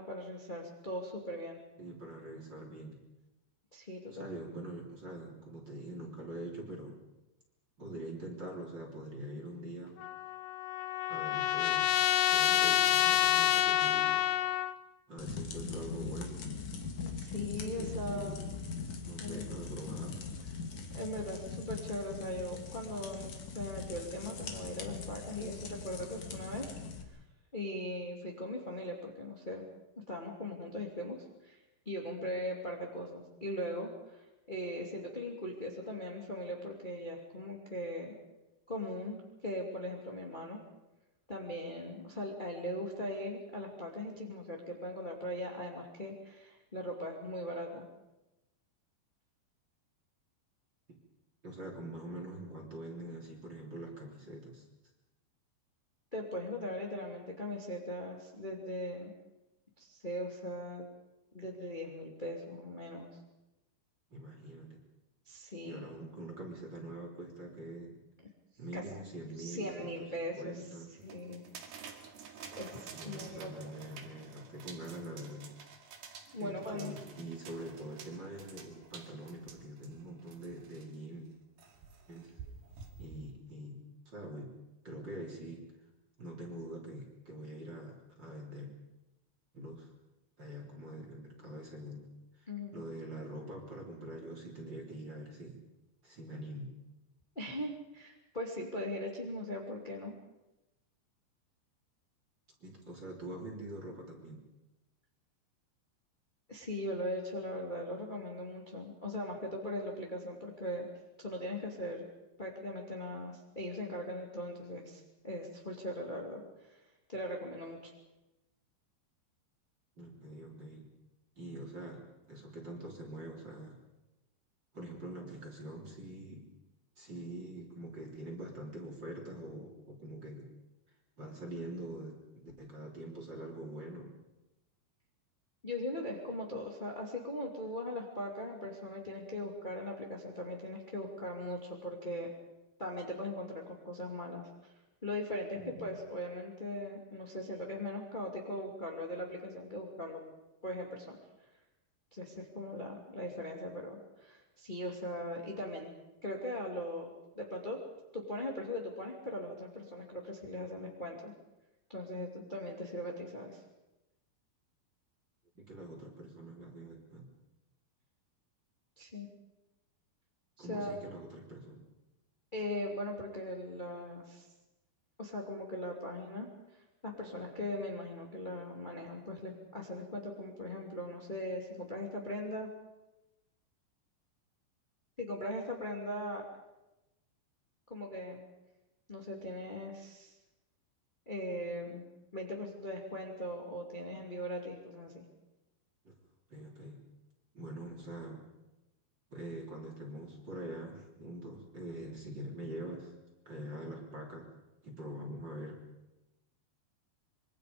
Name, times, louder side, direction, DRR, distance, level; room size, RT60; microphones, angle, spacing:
voice 1, 0.0-1.6 3.7-4.3 17.0-18.4 19.2-19.4 20.9-26.7 27.1-27.2 27.5-29.6 30.1-31.2 31.4-38.1 38.7-40.6 41.3-47.8 56.1-59.1 59.8-60.8 61.3-63.1 65.3-65.8 68.7-68.8 69.4-70.7 71.0-71.4 72.5-73.5 76.3-76.9 92.5-92.8 97.3-100.1 106.5-110.9 111.2-112.1 112.4-116.8 117.1-117.9 135.6-142.3 142.8-144.7 145.0-150.2 150.6-151.2 152.1-155.9 156.2-157.8 158.1-161.3 161.9-163.6 169.0-169.3 170.6-171.0 172.5-174.5 175.2-176.5 176.7-182.7 185.2-186.4 187.9-188.4 189.1-190.3 191.3-192.0 192.3-195.2, left 1 dB, 15° left, -1 dB, 2.1 m, -40 dB
voice 2, 1.8-3.0 4.1-7.0 7.8-10.0 11.1-11.9 12.3-14.3 15.1-16.5 17.8-18.6 19.0-20.2 50.9-51.0 51.4-54.6 64.1-64.8 65.6-68.0 68.6-70.9 72.9-75.5 76.4-81.3 82.1-82.3 83.0-84.5 84.8-85.7 86.2-88.7 89.5-89.9 90.4-92.1 92.4-95.6 96.0-96.8 102.6-104.4 120.0-120.9 121.4-123.8 124.7-126.4 127.0-130.5 131.2-134.2 145.5-145.9 165.6-167.3 170.6-171.9 196.0-196.2 196.5-197.0 197.5-198.4 199.3-203.1 203.5-204.5 204.8-205.8, right 1 dB, 25° right, 0 dB, 3.7 m, -44 dB
Trumpet, 10.0-14.7, left 14 dB, 75° left, 2.7 m, -28 dB
sound 1, 15.2-27.0, left 5 dB, 50° left, 3.0 m, -41 dB
sound 2, 71.0-81.0 81.6-83.3, right 6 dB, 60° right, 3.7 m, -51 dB
26.5 x 24.5 x 5.3 m, 0.99 s
omnidirectional pair, 5.1 m